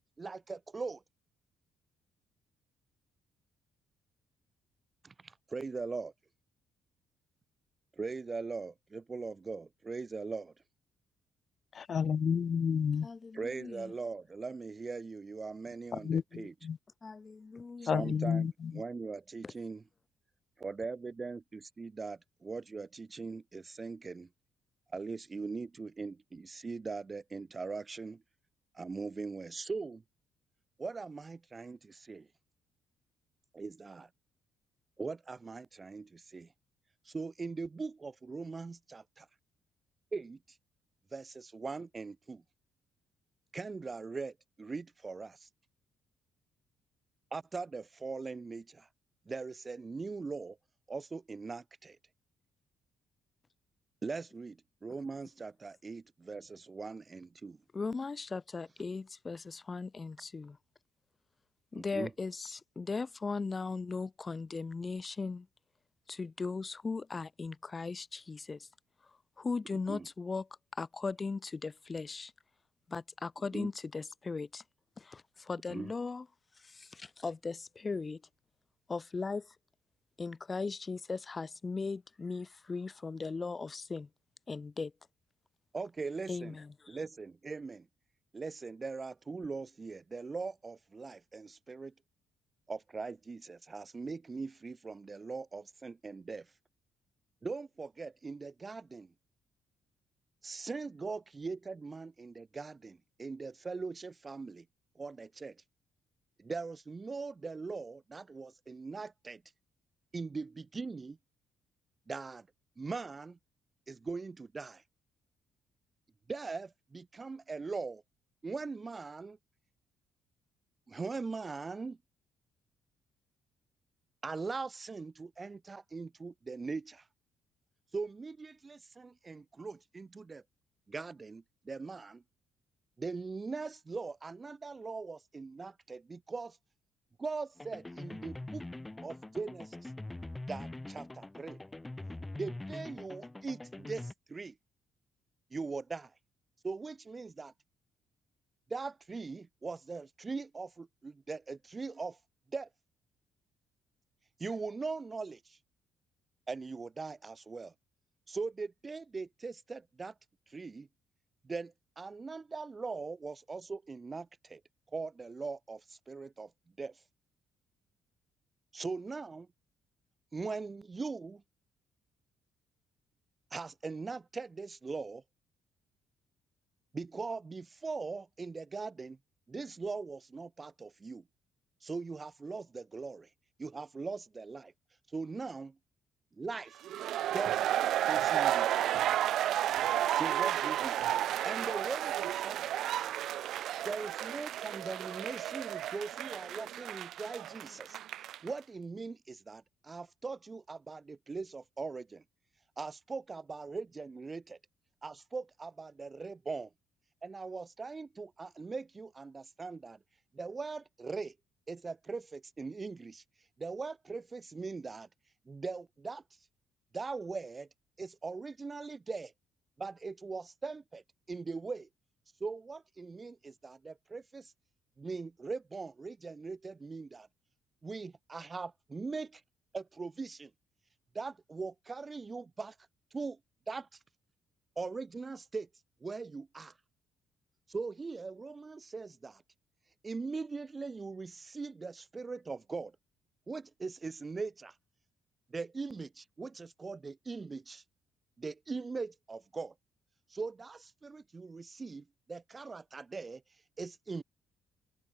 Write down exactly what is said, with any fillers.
like a cloth. Praise the Lord. Praise the Lord. People of God, praise the Lord. Hallelujah. Praise the Lord. Let me hear you. You are many on the page. Hallelujah. Sometimes when you are teaching, for the evidence to see that what you are teaching is sinking, at least you need to in, see that the interaction are moving well. So, what am I trying to say is that, what am I trying to say? So, in the book of Romans chapter eight, verses one and two, Kendra read, read for us. After the fallen nature, there is a new law also enacted. Let's read Romans chapter eight, verses one and two. Romans chapter eight, verses one and two. There mm-hmm. is therefore now no condemnation to those who are in Christ Jesus, who do mm-hmm. not walk according to the flesh, but according mm-hmm. to the Spirit. For the mm-hmm. law of the Spirit of life in Christ Jesus has made me free from the law of sin and death. Okay, listen, Amen. listen, Amen. Listen, there are two laws here. The law of life and spirit of Christ Jesus has made me free from the law of sin and death. Don't forget, in the garden, since God created man in the garden, in the fellowship family or the church, there was no the law that was enacted in the beginning that man is going to die. Death become a law when man, when man allows sin to enter into the nature. So immediately sin encroached into the garden, the man, the next law, another law was enacted because God said in the book of Genesis, that chapter three, the day you eat this tree, you will die. So which means that that tree was the tree of the a tree of death. You will know knowledge and you will die as well. So the day they tasted that tree, then another law was also enacted called the law of spirit of death. So now, when you has enacted this law, because before in the garden, this law was not part of you. So you have lost the glory. You have lost the life. So now, life, death is in you. So what do you do? And the way you there is no condemnation with those who are walking in Christ Jesus. What it means is that I've taught you about the place of origin. I spoke about regenerated. I spoke about the reborn. And I was trying to uh, make you understand that the word re is a prefix in English. The word prefix means that the, that, that word is originally there, but it was tempered in the way. So what it means is that the prefix mean reborn, regenerated mean that we have make a provision that will carry you back to that original state where you are. So here, Romans says that immediately you receive the Spirit of God, which is his nature, the image, which is called the image, the image of God. So that Spirit you receive, the character there is in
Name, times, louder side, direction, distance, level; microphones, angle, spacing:
voice 1, 0.2-1.0 5.0-6.1 8.0-10.5 13.3-16.5 17.8-19.8 20.6-24.3 24.9-28.2 28.7-30.0 30.8-32.3 33.5-34.1 35.0-36.5 37.1-39.3 40.1-40.4 41.1-42.4 43.5-45.5 47.3-48.9 49.3-50.6 50.9-52.0 54.0-54.6 54.8-57.6 61.7-62.1 69.9-70.1 73.5-73.7 75.7-75.9 85.7-86.6 86.9-87.9 88.3-91.9 92.7-96.5 97.4-99.1 100.4-104.7 105.0-105.6 106.4-109.4 110.1-111.2 112.1-112.5 112.8-113.4 113.9-114.8 116.3-118.0 118.4-119.4 120.9-122.0 124.2-127.0 127.9-130.4 130.9-132.2 133.0-136.6 137.2-138.6 139.0-139.9 140.5-141.6 142.3-144.6 145.5-146.1 146.6-147.5 148.7-152.2 152.5-152.7 154.4-155.6 156.5-157.7 158.3-160.1 160.5-160.9 161.4-164.6 164.9-166.5 166.8-167.0 168.7-169.5 170.3-171.4 173.5-175.2 176.9-179.2 179.5-181.2 181.8-183.3 183.6-184.7 185.1-185.8 186.4-186.8 187.2-188.7 190.1-191.0 191.4-192.9 193.8-202.2 202.8-204.6 205.0-206.7 207.2-210.0 210.3-211.3 211.7-213.2 213.6-215.1 215.5-216.2 216.9-217.7 218.0-219.3 219.8-221.0 221.3-221.9 222.4-224.5 225.0-227.3 227.8-229.4 229.7-230.5 231.1-232.7 233.1-233.4 233.7-233.9 234.8-235.7 236.0-236.7 237.7-239.4 240.0-243.0 243.5-244.7 245.5-247.8 248.4-249.7 250.3-253.4 253.8-254.2, right 4 dB, 30° right, 3.9 m, -40 dB
voice 2, 11.7-13.1 15.9-16.8 17.9-18.7, left 7 dB, 50° left, 1.0 m, -31 dB
voice 3, 13.0-13.9 17.0-18.2 19.4-19.5 57.7-60.6 61.7-65.5 66.1-68.7 69.4-72.3 72.9-74.6 75.0-76.3 76.6-78.2 78.9-79.5 80.2-84.1 84.5-84.9 86.3-87.0, left 4 dB, 30° left, 3.6 m, -38 dB
sound 1, 137.6-144.1, left 2 dB, 15° left, 5.8 m, -44 dB
sound 2, 186.8-198.5, right 12 dB, 70° right, 0.6 m, -32 dB
supercardioid pair, 65°, 0 cm